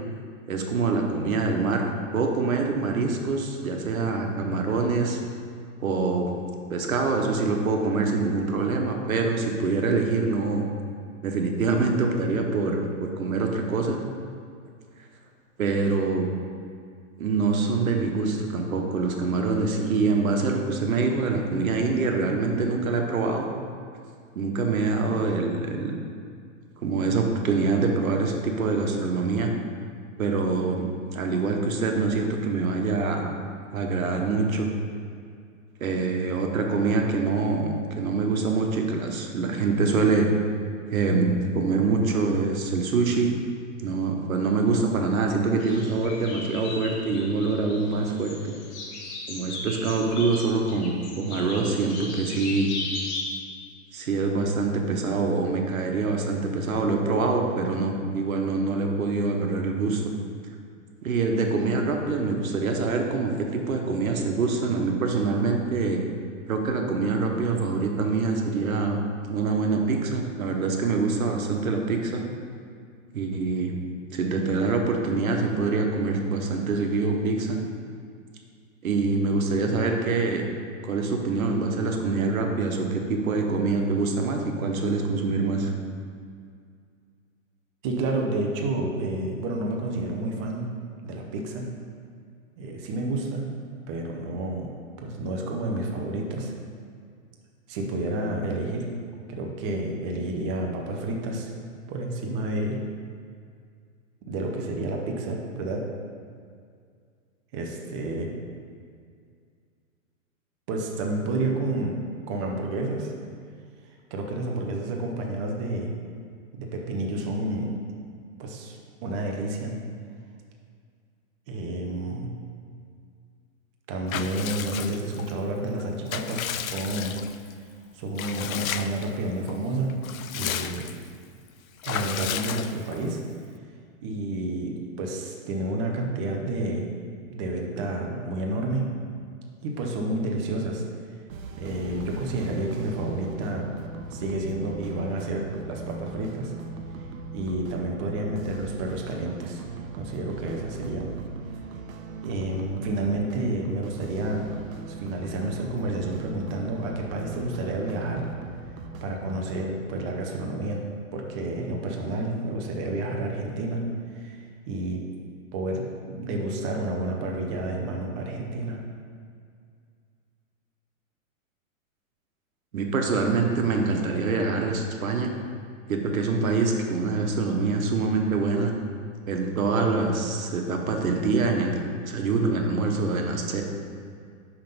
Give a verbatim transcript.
es como la comida del mar. Puedo comer mariscos, ya sea camarones o pescado, eso sí lo puedo comer sin ningún problema, pero si pudiera elegir, no, definitivamente optaría por, por comer otra cosa, pero no son de mi gusto tampoco los camarones. Y en base a lo que usted me dijo de la comida india, realmente nunca la he probado, nunca me he dado el, el, como esa oportunidad de probar ese tipo de gastronomía, pero al igual que usted no siento que me vaya a agradar mucho. Eh, otra comida que no, que no me gusta mucho y que las, la gente suele eh, comer mucho es el sushi. No, pues no me gusta para nada, siento que tiene un sabor demasiado fuerte y un olor aún más fuerte. Como es pescado crudo solo con, con arroz, siento que sí, sí es bastante pesado o me caería bastante pesado. Lo he probado, pero no, igual no, no le he podido agarrar el gusto. Y de comida rápida me gustaría saber como qué tipo de comidas te gustan. A mí personalmente creo que la comida rápida favorita mía sería una buena pizza. La verdad es que me gusta bastante la pizza y si te, te da la oportunidad se podría comer bastante seguido pizza. Y me gustaría saber qué, cuál es tu opinión en base a las comidas rápidas o qué tipo de comida te gusta más y cuál sueles consumir más. Sí, claro, de hecho, eh, bueno, no me considero muy fan de la pizza. Eh, sí me gusta, pero no, pues no es como de mis favoritas. Si pudiera elegir, creo que elegiría papas fritas por encima de, de lo que sería la pizza, ¿verdad? Este, pues también podría con, con hamburguesas. Creo que las hamburguesas acompañadas de, de pepinillo son pues una delicia. Em, También, no sé si has escuchado hablar de las salchipapas, son, son una comida rápida muy famosa en nuestro país y pues tienen una cantidad de, de venta muy enorme y pues son muy deliciosas. Eh, yo consideraría que mi favorita sigue siendo y van a ser las papas fritas y también podría meter los perros calientes. Considero que esa sería. Eh, finalmente me gustaría pues, finalizar nuestra conversación preguntando a qué país te gustaría viajar para conocer pues, la gastronomía, porque en lo personal me gustaría viajar a Argentina y poder degustar una buena parrillada de mano argentina. A mí personalmente me encantaría viajar a España, siento que es un país que con una gastronomía sumamente buena en todas las etapas del día, en el desayuno, en el almuerzo, en la cena.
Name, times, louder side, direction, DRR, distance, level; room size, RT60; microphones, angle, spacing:
voice 1, 0.5-1.9 2.1-5.2 5.8-6.3 6.7-10.7 11.2-14.0 15.6-16.3 17.2-23.5 24.3-25.9 26.8-29.5 30.2-33.4 33.7-34.7 35.8-40.3 40.9-43.3 43.8-48.3 49.3-52.7 53.9-60.1 61.0-66.0 66.5-69.0 69.3-72.2 73.1-73.7 74.1-77.6 78.8-80.5 80.8-85.7 172.7-175.3 175.9-178.7 179.3-181.8 182.0-183.6, right 4 dB, 90° right, 3 dB, 1.2 m, -25 dB
sound 1, 45.6-53.2, left 3 dB, 55° left, 1.6 m, -37 dB
voice 2, 87.8-90.7 91.0-91.6 92.6-93.4 93.9-94.7 95.0-96.5 97.7-98.9 99.3-101.5 101.9-102.8 104.3-105.8 107.5-108.3 110.7-112.0 112.3-113.1 114.1-115.9 116.6-117.7 118.4-119.7 121.5-122.3 123.9-127.1 127.9-129.9 130.3-130.9 131.8-133.2 134.0-134.7 135.0-136.9 137.3-138.8 139.6-140.8 141.6-143.7 144.1-146.5 147.3-149.6 150.0-151.1 152.2-154.5 154.8-158.2 159.0-160.8 161.1-163.8 164.1-165.0 165.5-168.8, right 2 dB, 25° right, 1 dB, 0.5 m, -30 dB
Water / Bathtub (filling or washing) / Liquid, 124.1-125.3 125.8-127.5 128.2-129.1 129.5-129.6 129.9-131.1 131.8-133.1, left 10 dB, 85° left, 0.5 m, -33 dB
sound 2, 141.3-159.4, right 4 dB, 75° right, 0.9 m, -39 dB
5.7 x 5.3 x 5.4 m, 2.2 s
hypercardioid pair, 150°, 41 cm